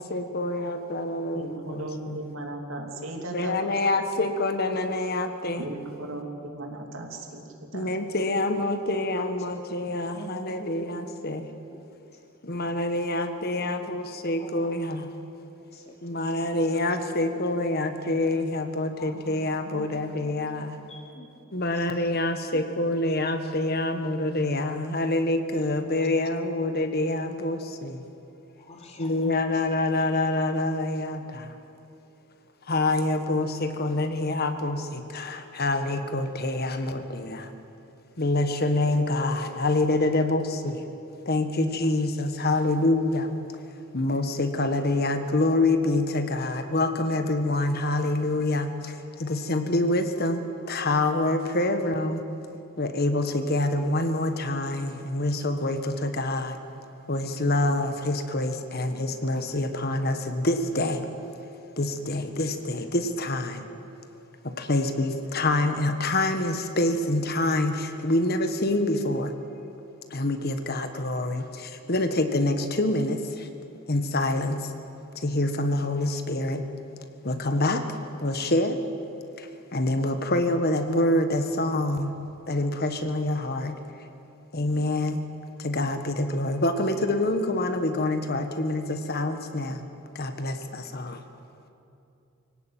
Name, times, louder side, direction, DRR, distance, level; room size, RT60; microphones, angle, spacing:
voice 1, 0.0-2.2 3.3-5.6 7.7-11.5 12.4-15.1 16.0-20.8 21.5-28.1 29.0-31.5 32.7-37.5 38.2-40.9 41.2-43.3 43.9-52.2 52.8-56.6 57.1-63.9 64.4-69.3 70.1-73.5 73.9-74.7 75.1-76.7 77.2-77.9 78.2-78.8 79.4-82.1 82.5-83.8 84.5-85.2 85.6-89.8 90.1-91.2, left 2 dB, 45° left, 7 dB, 1.5 m, -26 dB
voice 2, 1.3-3.7 5.6-7.4 7.7-7.9, right 1 dB, 70° right, 2 dB, 2.9 m, -36 dB
voice 3, 5.2-5.5 5.9-6.0 10.1-10.3 10.6-10.9 11.7-11.8 14.4-14.5 14.8-14.9 15.7-16.6 19.0-19.4 19.7-21.9 22.5-22.6 28.6-29.6 34.3-34.4 36.0-36.1, left 1 dB, 30° left, 1 dB, 3.0 m, -47 dB
24.5 x 17.5 x 9.1 m, 2.7 s
head